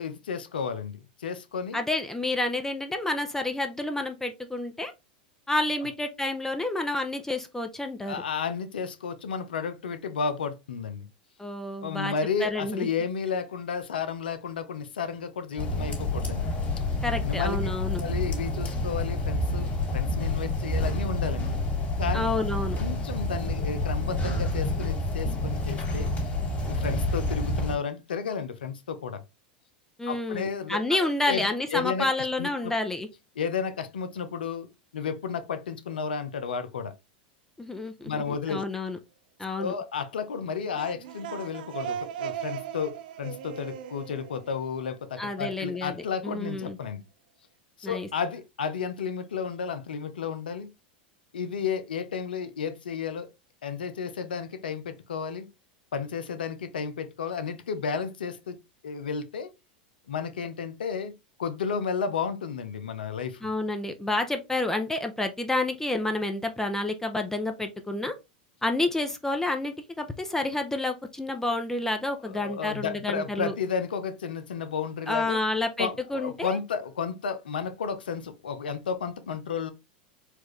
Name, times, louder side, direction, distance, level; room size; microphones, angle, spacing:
voice 1, 0.0-1.8 8.0-11.1 11.8-16.5 17.2-17.6 18.0-21.5 22.0-22.2 22.8-26.1 26.7-29.2 30.1-30.8 31.3-32.7 33.4-34.7 34.9-36.9 38.0-38.6 39.6-47.0 47.8-50.7 51.3-53.3 53.6-55.5 55.9-58.6 58.8-59.5 60.1-61.1 61.4-63.5 72.3-75.4 75.8-79.7, left 6 dB, 80° left, 0.6 m, -32 dB
voice 2, 1.7-4.9 5.5-8.1 11.4-12.1 12.4-12.9 17.0-18.0 22.1-22.8 30.0-33.1 37.6-39.0 39.4-39.7 45.2-45.9 46.2-46.8 47.8-48.1 63.4-68.1 68.6-73.5 75.1-76.6, left 2 dB, 10° left, 0.6 m, -29 dB
sound 1, 15.6-27.8, left 1 dB, 30° left, 2.1 m, -28 dB
sound 2, 40.5-45.3, right 9 dB, 65° right, 0.4 m, -38 dB
4.5 x 2.5 x 3.2 m
hypercardioid pair, 90°, 5 cm